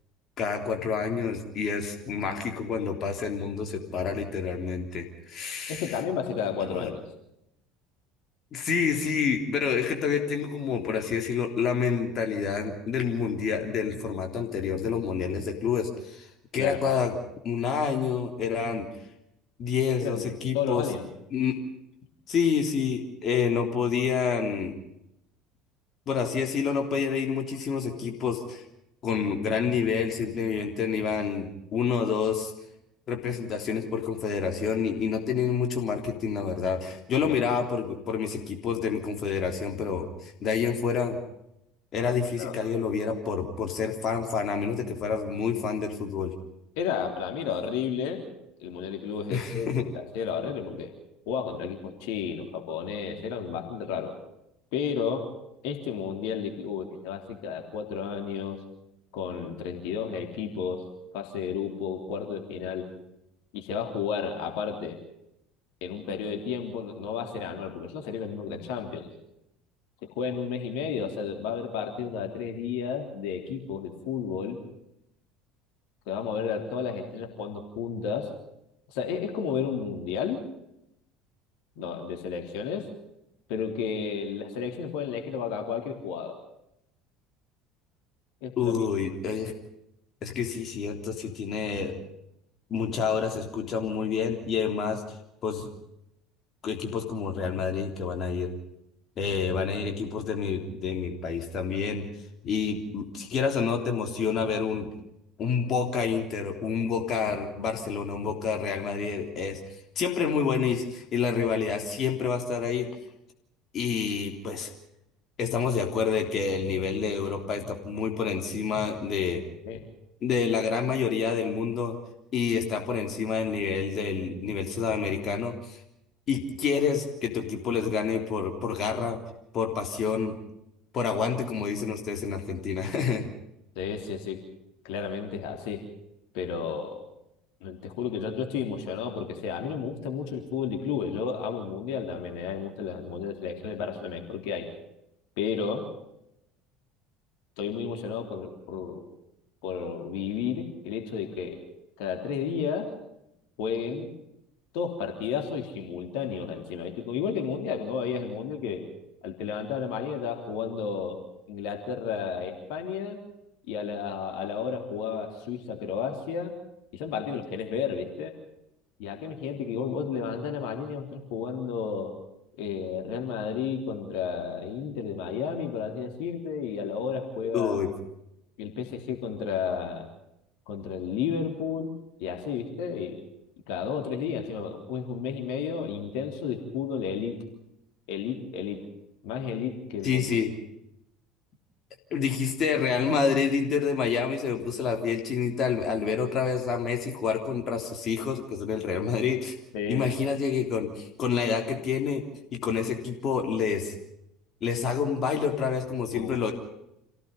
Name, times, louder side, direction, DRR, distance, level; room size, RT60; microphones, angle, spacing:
voice 1, 0.4-6.0 6.6-6.9 8.5-17.1 17.4-18.9 19.6-20.9 21.3-21.6 22.3-24.8 26.1-28.6 29.0-32.5 33.1-41.2 41.9-46.3 49.3-49.8 88.6-89.5 90.2-92.0 92.7-95.2 95.4-95.7 96.6-98.6 99.2-102.0 102.4-104.9 105.4-109.6 110.0-112.9 113.7-114.7 115.4-119.4 120.2-122.0 122.3-125.8 126.3-129.2 129.5-130.4 130.9-133.3 177.5-177.9 190.0-190.6 192.1-199.6 199.9-202.3 202.5-203.9 204.6-206.5, left 6 dB, 45° left, 3 dB, 3.4 m, -28 dB
voice 2, 5.7-7.0 16.6-16.8 20.0-21.0 37.2-37.3 42.4-42.5 46.8-48.3 48.6-50.9 51.3-54.2 54.7-55.3 55.6-58.6 59.1-60.9 61.1-62.9 63.5-65.0 65.8-69.1 70.2-74.6 76.1-78.3 78.9-80.4 81.8-82.9 83.5-86.4 88.4-88.8 119.6-119.8 133.8-134.4 134.8-135.8 136.3-137.0 137.6-144.7 145.4-145.9 147.6-149.0 149.6-151.6 152.0-152.9 153.6-154.1 154.7-158.9 159.2-161.2 161.5-163.2 163.7-166.5 166.9-168.3 169.0-172.2 172.6-177.8 178.6-180.1 180.7-181.9 182.2-183.2 183.7-187.4 188.1-188.8 189.2-190.3 199.7-200.1 206.1-206.4, left 7 dB, 65° left, 3 dB, 3.5 m, -32 dB
28.0 x 17.0 x 5.6 m, 0.82 s
hypercardioid pair, 65°, 0 cm